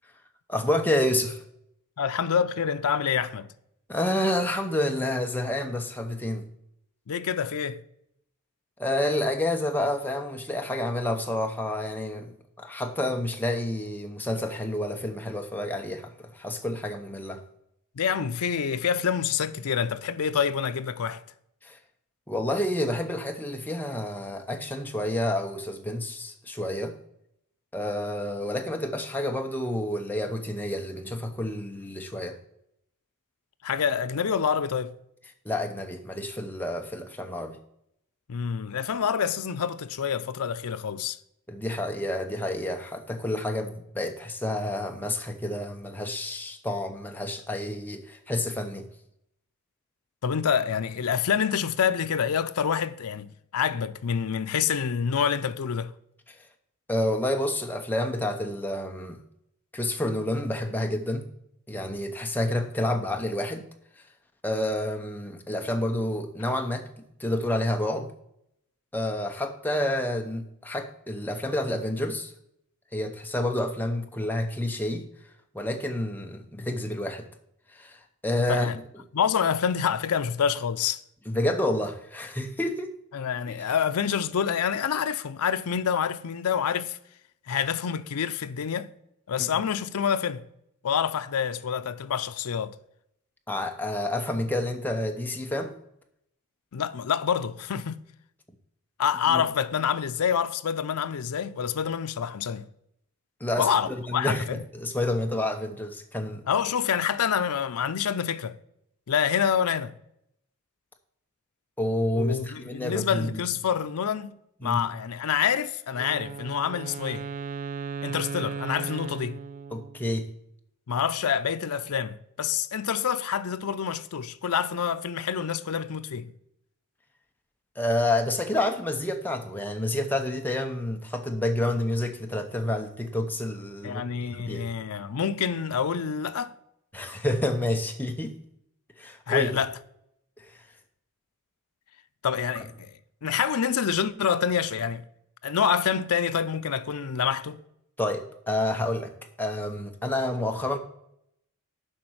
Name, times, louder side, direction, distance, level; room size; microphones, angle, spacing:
voice 1, 0.5-1.4 3.9-6.5 8.8-17.4 21.6-21.8 22.3-27.0 27.7-32.4 35.4-37.6 41.5-48.9 56.3-56.4 56.9-59.2 59.7-61.3 61.7-63.7 64.4-68.1 68.9-72.3 72.9-75.1 75.5-77.3 77.7-78.7 78.9-79.0 81.3-82.9 83.5-83.7 89.4-89.5 93.5-95.7 99.3-99.4 103.4-106.4 111.8-113.4 114.6-114.9 119.7-120.3 127.8-134.0 134.3-134.7 136.9-138.3 139.0-139.5 140.4-140.6 148.0-150.8, left 1 dB, 10° left, 0.8 m, -29 dB
voice 2, 2.0-3.5 7.1-7.8 18.0-21.2 33.6-34.9 38.3-41.2 50.2-55.9 78.5-78.8 79.1-81.0 83.1-87.0 87.5-88.9 89.3-90.4 90.8-92.8 96.7-98.0 99.0-102.7 103.6-104.6 106.5-108.6 109.1-109.9 112.2-117.3 118.0-119.4 120.9-126.3 133.8-136.5 139.3-139.7 142.2-142.9 143.2-145.0 145.4-147.6, left 7 dB, 85° left, 0.5 m, -27 dB
Wind instrument woodwind instrument, 115.9-120.1, right 5 dB, 35° right, 0.4 m, -36 dB
7.3 x 5.2 x 6.2 m
head